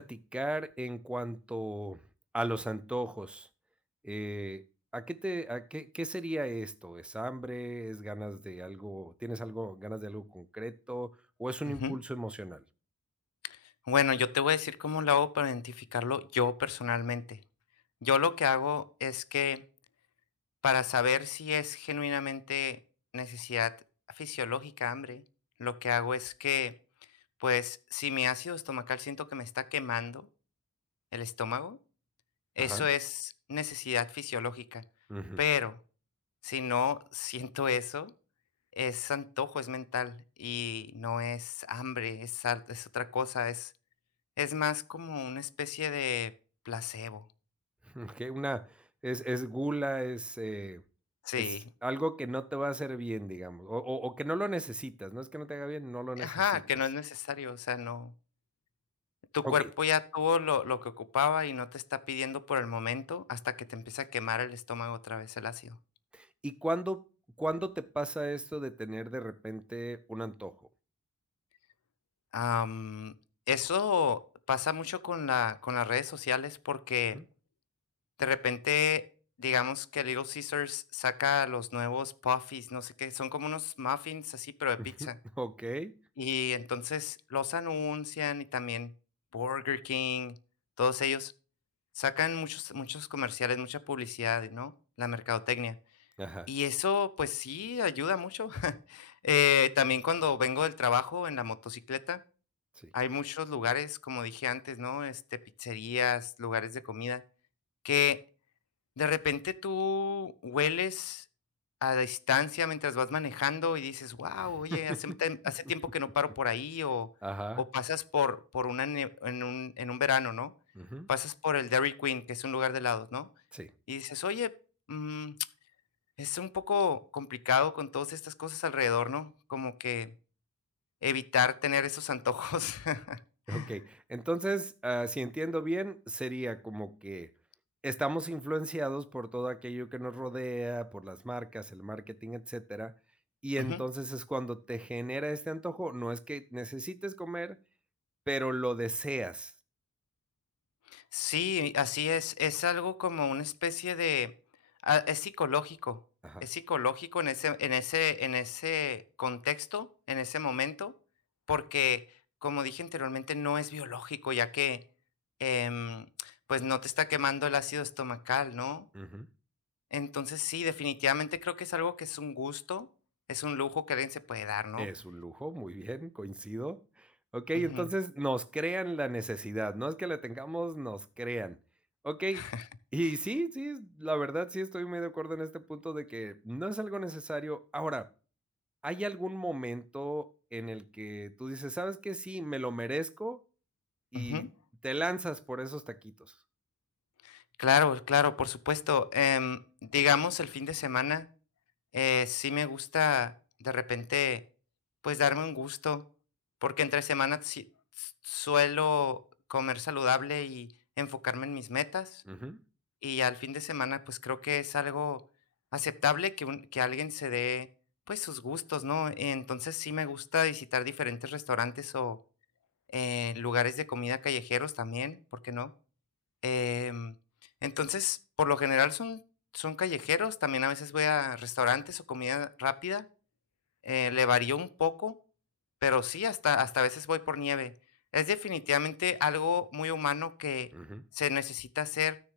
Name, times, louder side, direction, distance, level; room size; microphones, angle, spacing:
voice 1, 0.0-2.0 2.3-3.5 4.0-4.6 4.9-11.1 11.4-12.6 32.6-32.9 35.1-35.4 47.9-48.7 49.0-50.8 51.4-56.6 59.4-59.7 66.1-67.0 67.4-70.6 77.1-77.2 84.8-85.1 85.4-85.9 96.2-96.5 114.4-115.2 117.2-117.6 120.8-121.1 123.5-123.7 133.5-137.3 137.8-142.9 143.4-147.6 148.3-149.5 156.2-156.5 168.9-169.3 174.8-177.1 177.3-181.6 182.0-182.4 182.9-188.1 188.8-193.4 194.1-194.5 194.8-196.1 212.3-212.6 240.7-241.0, right 1 dB, 5° right, 0.4 m, -36 dB
voice 2, 13.9-17.2 18.0-19.6 20.6-22.8 23.1-23.7 24.2-25.2 25.6-26.7 27.4-30.2 31.1-31.8 32.6-34.8 35.4-35.8 36.4-38.1 38.8-43.7 44.4-46.3 46.7-47.2 51.3-51.6 56.2-58.1 59.3-65.7 72.3-73.1 73.5-74.2 74.5-77.2 78.2-79.0 79.4-85.2 86.2-88.9 89.3-90.3 90.8-91.3 92.0-94.7 95.0-95.8 96.5-102.2 102.9-105.2 105.6-107.2 107.8-108.2 109.0-111.2 111.8-117.1 117.7-120.5 121.1-123.3 123.9-124.5 124.9-125.3 126.2-130.1 131.0-133.2 133.5-133.7 143.7-143.8 150.9-154.3 154.8-156.0 156.4-160.9 161.5-162.0 162.4-164.8 165.4-168.9 169.9-172.9 173.3-174.9 177.7-177.8 182.3-182.6 194.1-194.5 197.6-199.6 199.9-201.3 201.9-203.3 203.6-204.4 205.0-206.0 206.6-207.6 208.0-209.2 209.5-210.7 211.0-212.2 213.0-215.2 215.7-217.7 218.1-222.2 222.9-225.2 225.4-225.7 226.4-227.1 227.6-229.2 229.5-233.0 233.8-235.2 235.8-237.7 238.1-240.7 241.1-242.2, left 7 dB, 80° left, 0.5 m, -31 dB
13.5 x 6.4 x 3.2 m
head